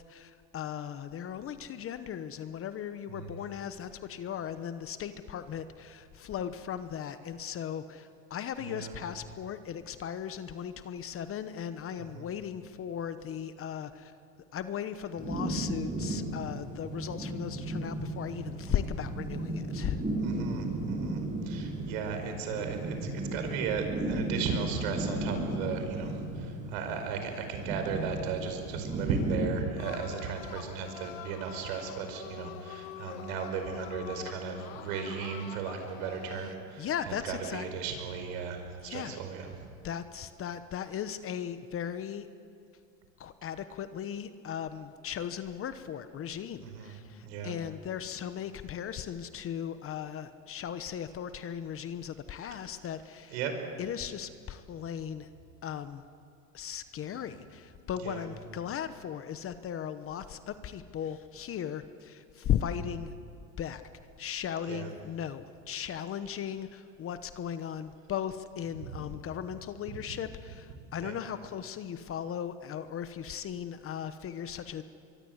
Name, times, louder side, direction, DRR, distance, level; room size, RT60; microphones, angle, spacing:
voice 1, 0.1-14.1 14.5-20.0 36.3-36.5 36.8-37.7 38.8-39.2 39.8-42.3 43.2-53.4 53.8-55.3 55.6-56.0 56.5-63.1 63.6-63.8 64.2-74.8, left 9 dB, 35° left, 11 dB, 1.0 m, -37 dB
voice 2, 8.6-8.9 12.0-12.2 20.2-39.5 46.6-47.0 47.2-47.6 53.3-53.5 58.0-58.2 64.7-64.9 68.9-69.0 71.0-71.2, right 6 dB, 75° right, 6 dB, 5.1 m, -36 dB
sound 1, 15.2-29.5, right 2 dB, 20° right, 6.8 m, -35 dB
sound 2, 29.8-36.4, left 13 dB, 60° left, 1.5 m, -46 dB
23.5 x 23.5 x 8.1 m, 2.6 s
supercardioid pair, 125°, 40 cm